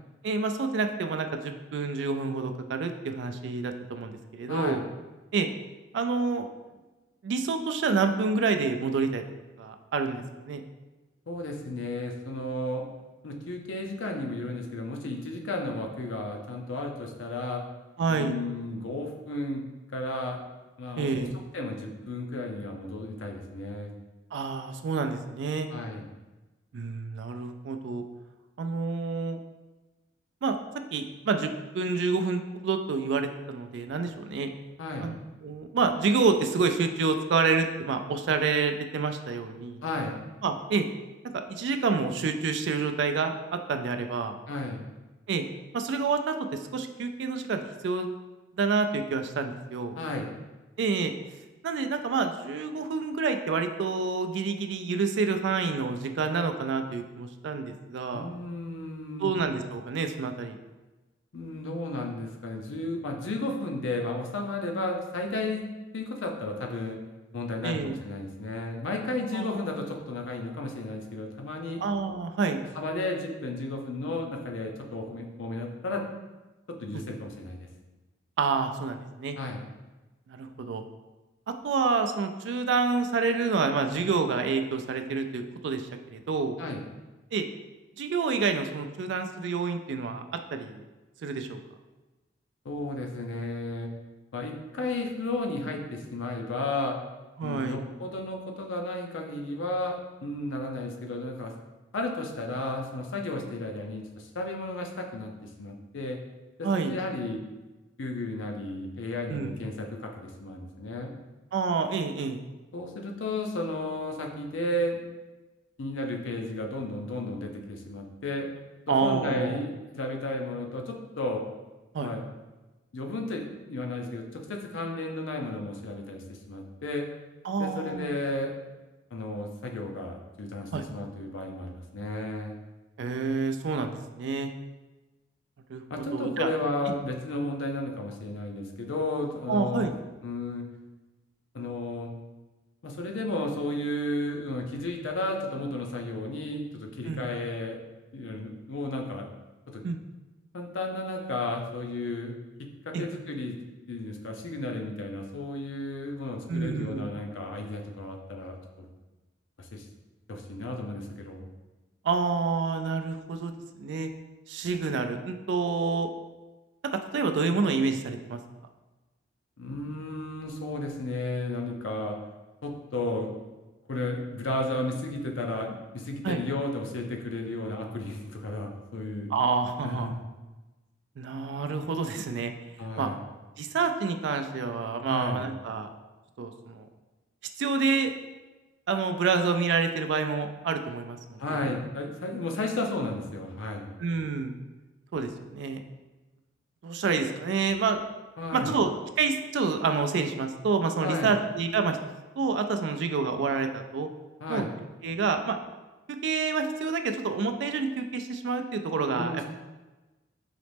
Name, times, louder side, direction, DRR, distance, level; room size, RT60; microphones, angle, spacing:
voice 1, 0.2-4.8 5.3-5.5 5.9-6.5 7.2-9.2 9.6-10.6 18.0-18.4 21.0-21.3 24.3-25.7 26.7-28.0 28.6-29.4 30.4-30.6 30.9-34.5 35.0-35.2 35.4-39.8 40.4-40.9 41.5-44.4 45.3-45.4 45.7-48.1 48.5-50.0 50.8-51.1 51.6-58.3 59.2-60.6 67.6-67.9 69.3-69.6 71.8-72.6 76.9-77.0 78.4-79.4 80.3-80.8 81.6-86.6 87.3-87.5 88.0-90.2 90.5-90.8 91.2-91.6 97.4-97.8 106.6-107.0 109.3-109.6 111.5-112.4 118.9-119.6 121.9-122.1 127.4-128.2 130.7-130.8 133.0-134.5 135.7-136.5 139.5-139.9 147.1-147.3 149.8-150.0 152.9-153.1 156.5-157.0 162.0-163.5 163.8-164.1 164.5-166.1 166.9-168.4 176.2-176.4 179.3-180.1 181.2-182.5 183.0-183.1 183.6-185.9 186.4-186.8 187.6-188.1 188.9-191.7 194.0-194.5 195.1-195.8 196.8-198.0 198.5-202.0 202.4-204.1 204.5-204.6 205.0-205.6 206.1-209.4, right 4 dB, 70° right, 7 dB, 0.3 m, -28 dB
voice 2, 4.5-4.8 11.3-12.9 13.2-17.6 18.1-19.6 19.9-20.4 20.8-21.3 21.5-23.9 25.7-26.0 34.8-35.1 39.8-40.2 44.5-44.8 50.0-50.3 58.1-59.3 61.3-65.7 65.9-67.0 67.3-71.8 72.7-76.0 76.8-77.7 79.4-79.6 86.6-86.8 92.6-93.9 94.3-97.0 97.4-101.5 101.9-106.2 106.6-107.4 108.0-111.1 112.7-115.0 115.8-118.5 118.9-121.4 122.0-122.2 122.9-127.1 127.6-128.5 129.1-132.6 135.9-139.8 140.2-140.7 141.5-142.1 142.8-147.8 148.1-149.3 149.7-149.8 150.5-153.6 153.9-158.9 159.6-159.8 160.3-161.4 169.6-172.2 172.6-173.3 173.9-179.3 179.8-180.1 182.8-183.2 185.1-185.5 191.4-193.9 198.4-198.7 201.0-201.3 204.4-204.7 209.1-209.4, left 2 dB, 85° left, 2 dB, 0.5 m, -33 dB
4.0 x 3.0 x 3.3 m, 1.1 s
head